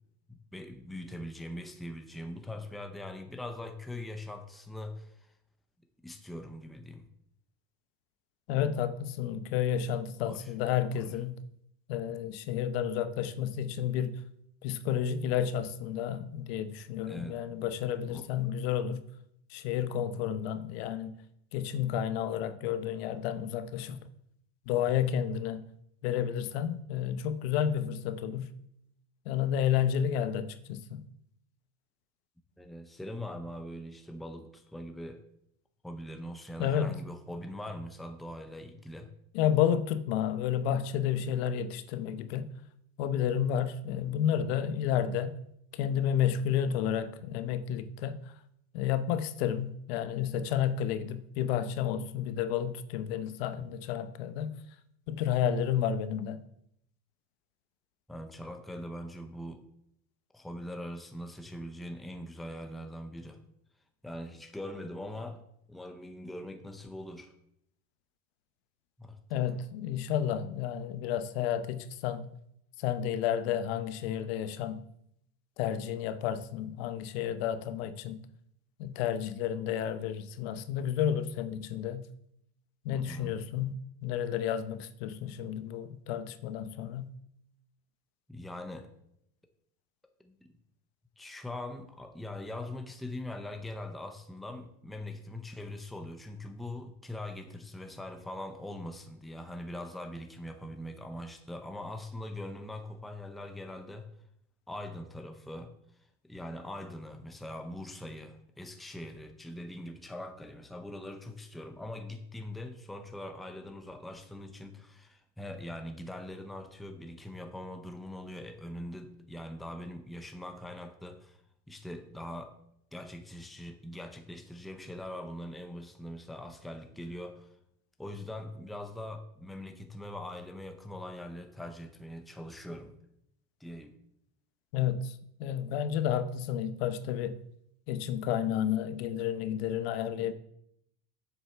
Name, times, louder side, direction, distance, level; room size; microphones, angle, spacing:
voice 1, 0.3-5.3 6.0-7.1 10.2-10.5 10.9-11.2 17.0-17.4 18.1-18.3 32.6-35.2 35.8-39.1 58.1-59.6 60.3-63.4 64.0-65.4 65.7-67.3 69.0-69.2 82.9-83.4 88.3-88.9 90.2-90.5 91.2-104.1 104.7-105.7 106.2-121.4 121.7-122.5 122.9-127.5 128.0-132.9 133.6-133.9, left 1 dB, ahead, 0.6 m, -42 dB
voice 2, 8.5-11.4 11.9-14.2 14.6-19.0 19.5-21.2 21.5-24.0 24.7-25.6 26.0-28.5 29.3-31.0 36.6-36.9 39.3-42.5 43.0-45.3 45.7-48.2 48.7-54.6 55.1-56.4 69.3-72.3 72.8-74.8 75.6-78.2 78.8-82.1 82.8-83.7 84.0-87.1 134.7-135.1 135.4-137.4 137.9-140.3, left 9 dB, 70° left, 0.9 m, -31 dB
8.0 x 7.2 x 6.8 m
cardioid pair, 180°, 31 cm